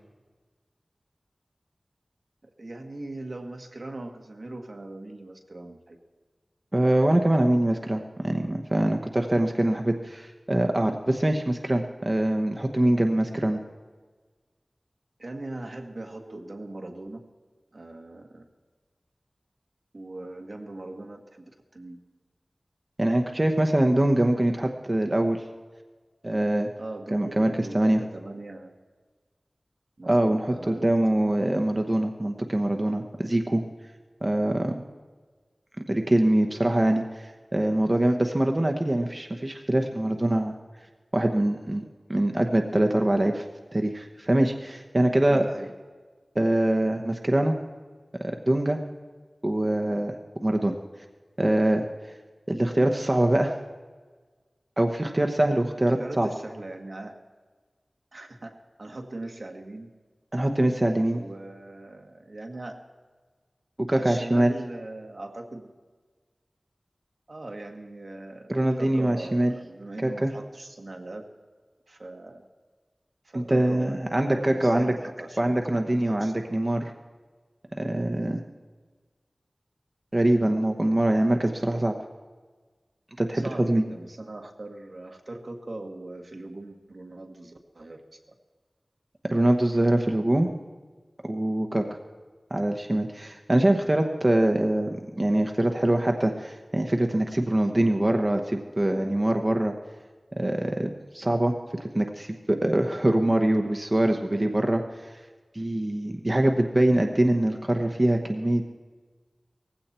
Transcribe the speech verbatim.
يعني لو ماسكرانو او كازاميرو فانا بميل لماسكرانو الحقيقه. أه وانا كمان عاملين ماسكرانو يعني، فانا كنت اختار ماسكرانو، حبيت آه، اعرض. بس ماشي ماسكرانو. أه نحط مين جنب ماسكرانو؟ يعني احب احط قدامه مارادونا. آه وجنب مارادونا تحب تحط مين؟ يعني انا كنت شايف مثلا دونجا ممكن يتحط الاول، أه اه كم- دونجا كمركز برضو ثمانية. كتمانية. اه مظبوط ونحط آه قدامه آه، مارادونا، منطقي مارادونا، زيكو، آه ريكيلمي بصراحة يعني. آه الموضوع جامد، بس مارادونا أكيد يعني مفيش مفيش اختلاف إن مارادونا واحد من من أجمد ثلاثة أربع لعيبة في التاريخ، فماشي يعني كده. ده حقيقي. آه ماسكيرانو، آه دونجا، و- ومارادونا. آه الاختيارات الصعبة بقى، أو في اختيار سهل واختيارات الاختيارات صعبة. السهله يعني ع- هنحط ميسي على اليمين، هنحط ميسي على اليمين، ويعني على وكاكا على الشمال. الشمال آه، اعتقد اه يعني آه، رونالدينيو على الشمال، كاكا بما انه ما كاكا. اتحطش صانع لعب ف... أنت فكاكا عندك يعني كاكا يستحق وعندك يتحط على الشمال وعندك طالما ما رونالدينيو اتحطش وعندك صانع لعب. نيمار. آه غريبة الموقع المرة، يعني مركز بصراحة صعب. أنت تحب صعب تحط مين؟ جدا بس انا هختار هختار كاكا وفي الهجوم رونالدو الظاهرة الصراحة. رونالدو الظاهرة في الهجوم، وكاكا على الشمال. انا شايف اختيارات آه، يعني اختيارات حلوه حتى. يعني فكره انك تسيب رونالدينيو بره، تسيب آه، نيمار بره، آه، صعبه. فكره انك تسيب آه، روماريو ولويس سواريز وبيليه بره، دي دي حاجه بتبين قد ايه ان القاره فيها كميه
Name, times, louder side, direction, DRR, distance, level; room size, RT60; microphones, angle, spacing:
voice 1, 2.4-6.0 15.2-17.2 17.7-18.4 19.9-22.0 26.8-28.7 30.0-31.4 45.3-45.7 56.0-57.1 58.1-59.9 61.1-62.8 63.9-65.7 67.3-71.3 71.9-72.4 73.2-76.5 83.3-88.2, right 2 dB, 65° right, 3 dB, 1.7 m, -40 dB
voice 2, 6.7-13.6 23.0-25.4 26.2-26.7 27.1-28.0 30.1-33.6 34.2-34.7 35.9-40.5 41.1-41.8 42.1-43.4 43.7-45.4 46.3-47.5 48.2-48.8 49.4-50.1 50.4-50.7 51.4-51.8 52.5-53.5 54.8-56.3 60.3-61.2 63.8-64.5 68.5-69.5 70.0-70.3 73.3-74.9 75.4-76.9 77.8-78.4 80.1-81.9 83.2-83.8 89.2-90.5 91.2-91.8 92.5-99.7 100.4-101.5 101.8-105.2 105.5-108.6, right 1 dB, 35° right, 4 dB, 1.0 m, -24 dB
18.0 x 15.5 x 4.4 m, 1.4 s
wide cardioid pair, 55°, 0 cm